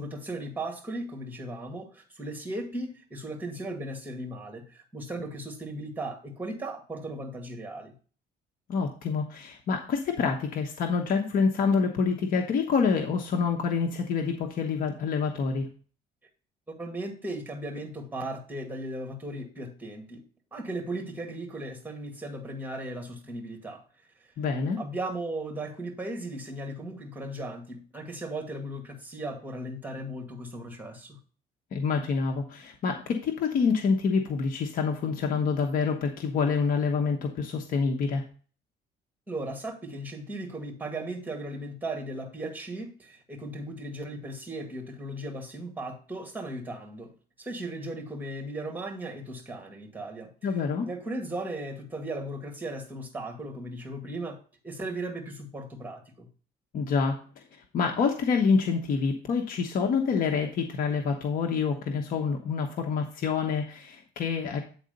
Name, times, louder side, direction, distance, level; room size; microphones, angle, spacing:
voice 1, 0.0-7.9 16.8-20.2 20.5-23.8 24.2-24.3 24.6-31.2 39.3-50.3 50.8-56.3, right 1 dB, 10° right, 2.2 m, -37 dB
voice 2, 8.7-15.7 24.4-24.8 31.7-38.2 50.4-50.9 56.7-57.4 57.7-64.6, left 5 dB, 55° left, 1.1 m, -27 dB
9.0 x 3.9 x 5.3 m
cardioid pair, 110°, 17 cm